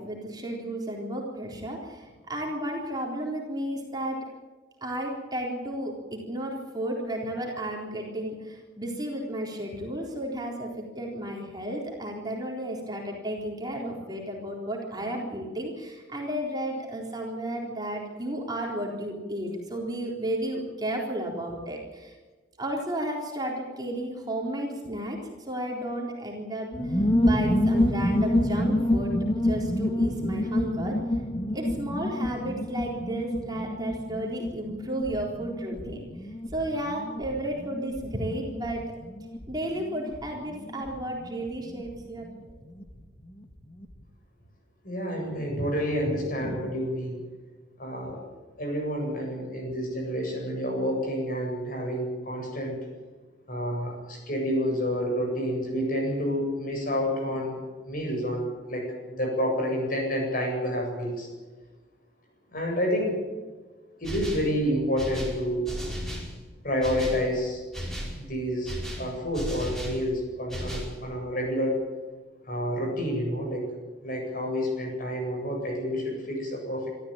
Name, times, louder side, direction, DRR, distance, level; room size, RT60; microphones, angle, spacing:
voice 1, 0.0-4.3 4.8-22.2 22.6-31.0 31.5-36.1 36.5-38.8 39.5-42.5, right 1 dB, 20° right, -1 dB, 4.0 m, -33 dB
sound 1, 26.7-43.0 43.3-43.4 43.6-44.0, left 1 dB, 30° left, 1.8 m, -28 dB
voice 2, 44.8-47.2 47.8-48.2 48.6-52.8 53.5-57.6 57.9-61.3 62.5-63.2 64.0-65.6 66.6-67.6 68.1-71.8 72.5-73.7 74.0-76.9, equal, 45° left, 1 dB, 7.9 m, -29 dB
sound 2, 64.0-64.5 65.0-66.3 66.8-67.2 67.7-68.2 68.6-70.0 70.5-71.0, equal, ahead, 5.0 m, -35 dB
27.0 x 14.0 x 9.0 m, 1.3 s
head